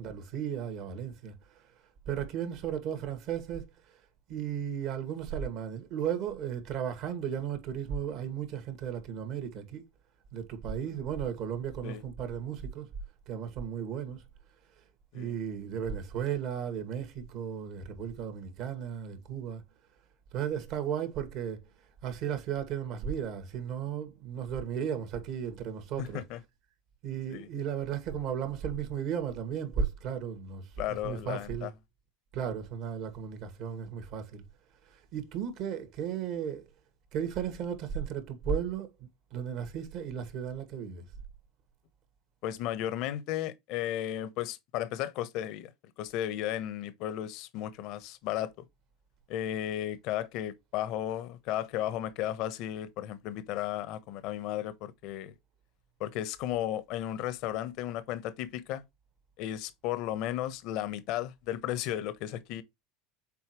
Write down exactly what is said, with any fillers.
Andalucía y a Valencia. Pero aquí vienen sobre todo franceses y algunos alemanes. Luego, eh, trabajando ya no en el turismo, hay mucha gente de Latinoamérica aquí, de tu país. Bueno, de Colombia conozco sí. un par de músicos que además son muy buenos. Y de Venezuela, de México, de República Dominicana, de Cuba. Entonces está guay porque así la ciudad tiene más vida, si no nos dormiríamos aquí entre nosotros. Y, sí. y la verdad es que como hablamos el mismo idioma también, pues claro, nos, claro, es muy fácil. La, la... Claro, es una, la comunicación es muy fácil. ¿Y tú qué, qué, qué diferencia notas entre tu pueblo, donde naciste, y la ciudad en la que vives? Pues mayormente, eh, pues para empezar, coste de vida. El coste de vida en mi pueblo es mucho más barato. Eh, cada que bajo, cada que bajo me queda fácil, por ejemplo, invitar a, a comer a mi madre porque, porque es como en un restaurante, una cuenta típica, es por lo menos la mitad del precio de lo que es aquí.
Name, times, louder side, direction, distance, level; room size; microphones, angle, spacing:
voice 1, 0.0-1.6 2.1-4.0 4.3-9.8 10.3-12.9 13.3-14.2 15.1-19.6 20.3-21.6 22.0-26.2 27.0-31.7 32.3-34.4 34.9-36.6 37.1-41.1, right 8 dB, 60° right, 2.2 m, -35 dB
voice 2, 26.0-26.4 27.3-27.5 30.8-31.7 42.4-45.7 46.0-48.5 49.3-55.3 56.0-58.8 59.4-62.6, left 12 dB, 60° left, 1.0 m, -34 dB
7.1 x 4.3 x 3.1 m
hypercardioid pair, 95°, 0 cm